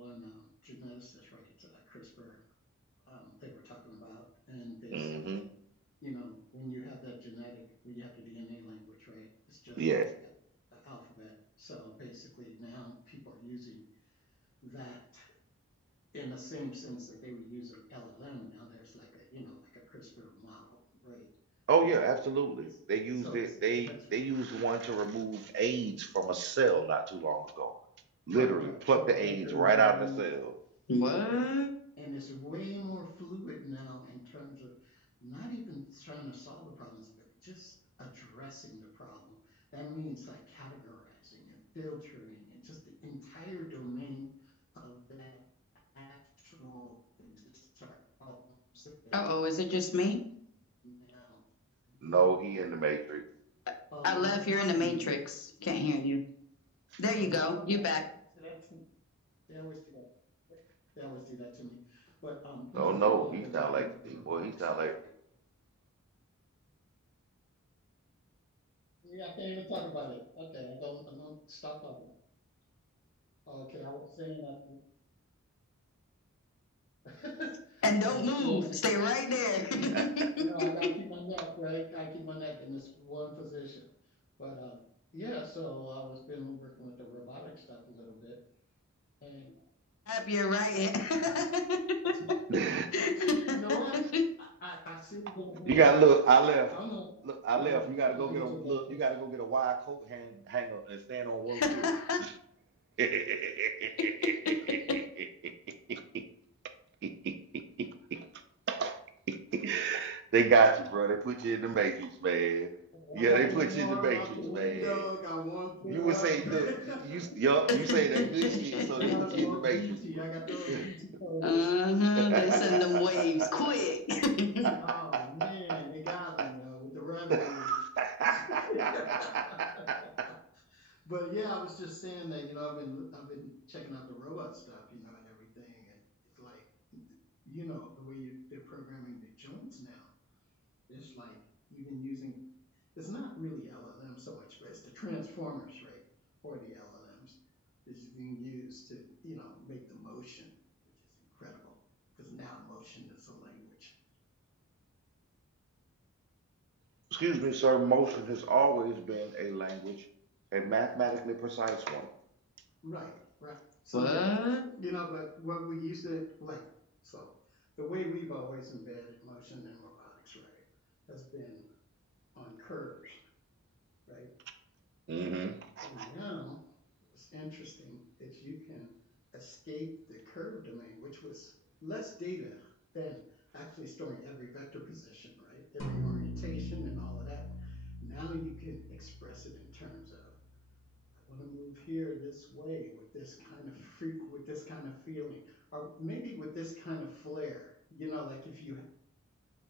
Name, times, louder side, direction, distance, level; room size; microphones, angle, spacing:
voice 1, 0.0-2.4 3.1-5.5 6.0-10.0 10.7-13.8 14.6-15.3 16.1-20.8 21.0-21.3 23.2-24.1 28.3-30.2 31.3-31.4 32.0-37.1 37.4-37.7 38.0-44.3 44.8-45.4 45.9-46.2 46.4-47.4 47.7-47.9 48.2-48.4 48.7-49.1 50.8-51.4 52.0-52.3 53.9-55.1 57.1-57.8 58.4-58.8 59.5-60.0 61.0-64.8 69.0-72.1 73.5-74.8 77.0-78.7 80.4-83.9 84.4-84.8 85.1-88.4 89.2-89.7 93.5-94.1 94.4-95.9 96.7-97.2 97.6-99.0 113.0-117.5 118.8-122.0 124.8-127.7 128.2-130.4 130.7-136.0 136.4-136.6 136.9-137.0 137.5-140.1 140.9-141.4 141.7-142.4 143.0-146.0 146.4-147.3 147.9-150.5 151.4-151.7 152.2-153.9 162.8-163.5 163.8-164.2 164.7-166.7 167.0-167.3 167.8-170.6 171.1-171.7 172.3-173.2 174.1-174.3 175.8-176.6 177.1-178.9 179.3-181.5 181.8-182.7 182.9-183.2 183.5-190.3 191.3-198.8, left 1 dB, 45° left, 0.8 m, -43 dB
voice 2, 4.9-5.4 9.8-10.1 21.7-27.7 28.3-30.5 52.0-53.2 62.7-64.9 79.9-80.3 92.5-92.9 95.7-96.8 97.2-101.9 102.2-102.3 103.0-105.5 105.9-106.0 107.0-107.3 107.8-108.2 108.7-109.0 109.3-112.7 113.1-114.2 114.5-115.0 115.9-116.7 117.1-119.8 120.1-120.2 120.7-120.8 122.2-123.5 124.6-126.5 127.3-130.3 157.1-160.0 160.5-162.1 175.1-176.1, right 5 dB, 50° right, 0.3 m, -30 dB
voice 3, 30.9-31.7 49.1-50.2 54.0-56.2 57.0-58.0 77.8-80.4 90.1-92.4 92.9-94.2 101.5-102.2 104.2-105.0 117.7-119.2 120.5-120.9 121.4-124.7 163.9-164.6, left 3 dB, 90° left, 0.6 m, -30 dB
sound 1, 185.8-190.4, equal, 60° left, 1.3 m, -41 dB
5.7 x 2.6 x 2.7 m
head